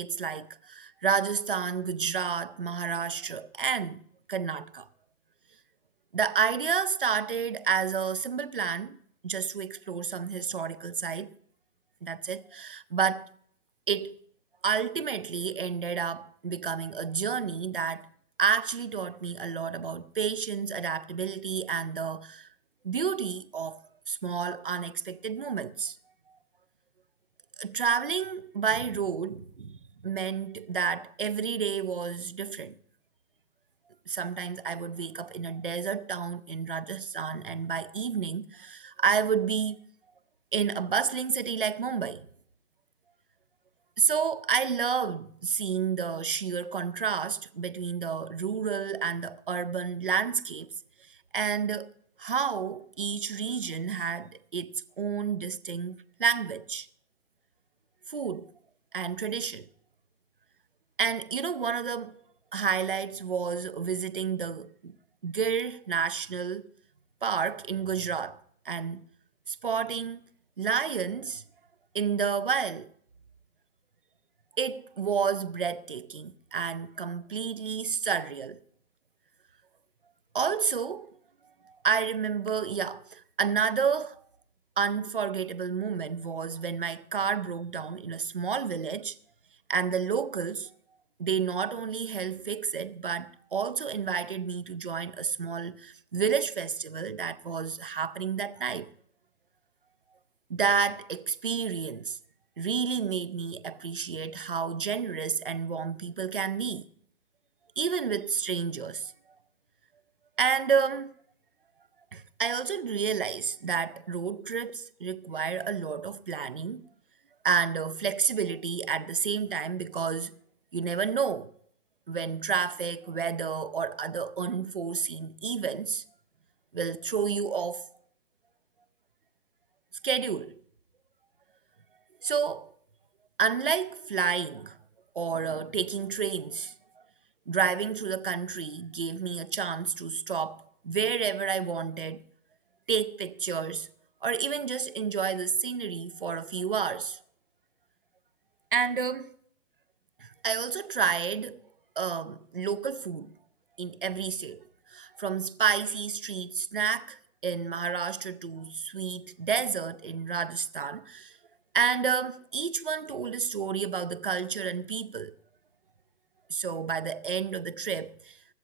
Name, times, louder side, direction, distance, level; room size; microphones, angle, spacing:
voice 1, 0.0-4.0 4.3-4.9 6.1-9.0 9.2-11.3 12.0-13.3 13.9-14.2 14.6-18.1 18.4-22.5 22.8-23.8 24.1-26.0 27.6-29.8 30.0-32.8 34.1-39.8 40.5-42.3 44.0-50.7 51.3-51.9 52.2-56.9 58.1-58.5 58.9-59.7 61.0-62.2 62.5-64.9 65.2-66.7 67.2-69.0 69.5-70.3 70.6-71.4 71.9-72.9 74.6-78.6 80.3-81.1 81.6-84.2 84.8-89.2 89.7-90.7 91.2-98.9 100.5-102.2 102.6-106.8 107.8-109.1 110.4-111.1 112.1-116.9 117.4-120.4 120.7-121.5 122.1-126.0 126.7-127.9 130.0-130.6 132.2-132.7 133.4-134.8 135.2-136.7 137.5-142.2 142.9-143.9 144.2-147.2 148.7-149.4 150.2-151.6 152.0-153.3 153.8-161.4 161.7-165.4 166.5-168.5, right 6 dB, 40° right, 0.5 m, -30 dB
24.0 x 12.0 x 2.8 m
hypercardioid pair, 170°, 44 cm